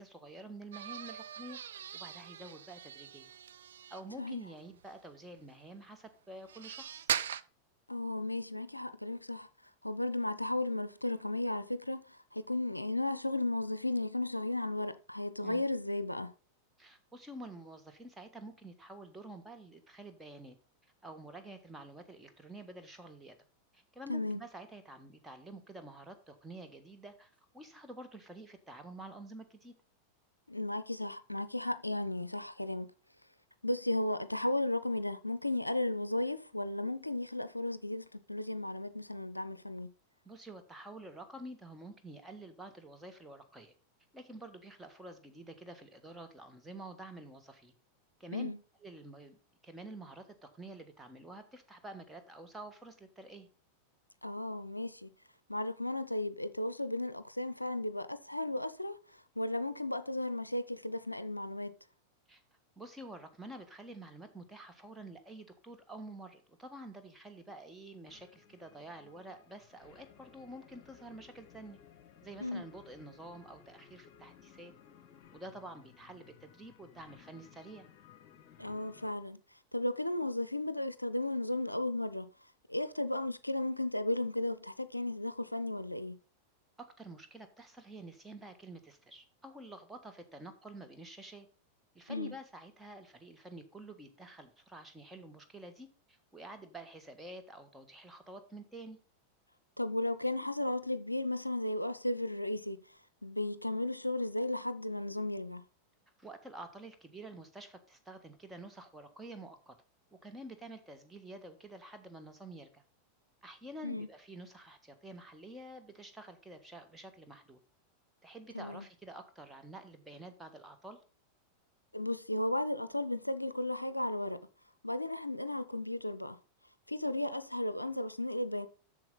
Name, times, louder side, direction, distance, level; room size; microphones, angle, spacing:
voice 1, 0.0-1.6 1.9-3.3 3.9-7.0 15.4-15.6 16.8-20.6 21.0-23.3 23.7-29.7 40.2-43.7 44.1-47.7 48.2-48.5 48.8-49.4 49.6-53.5 62.3-62.4 62.7-71.8 72.2-74.7 75.3-77.9 86.8-91.5 91.9-99.0 106.2-109.7 110.1-112.8 113.4-117.6 118.2-121.0, right 1 dB, 10° right, 1.5 m, -49 dB
sound 1, 0.7-4.0 4.8-4.9 6.3-7.4, right 9 dB, 65° right, 0.4 m, -40 dB
voice 2, 7.9-9.5 9.8-16.3 24.1-24.4 30.5-32.9 33.6-39.9 48.3-48.6 54.2-55.1 55.5-61.7 72.4-72.6 78.6-79.4 79.7-82.3 82.7-86.2 92.1-92.3 99.8-102.8 103.2-105.6 113.8-114.1 118.5-118.8 121.9-124.4 124.8-126.4 126.9-128.7, left 1 dB, 85° left, 0.5 m, -35 dB
sound 2, 68.1-79.1, left 8 dB, 45° left, 1.2 m, -59 dB
7.7 x 6.5 x 5.6 m
figure-of-eight pair, 90°, 0 cm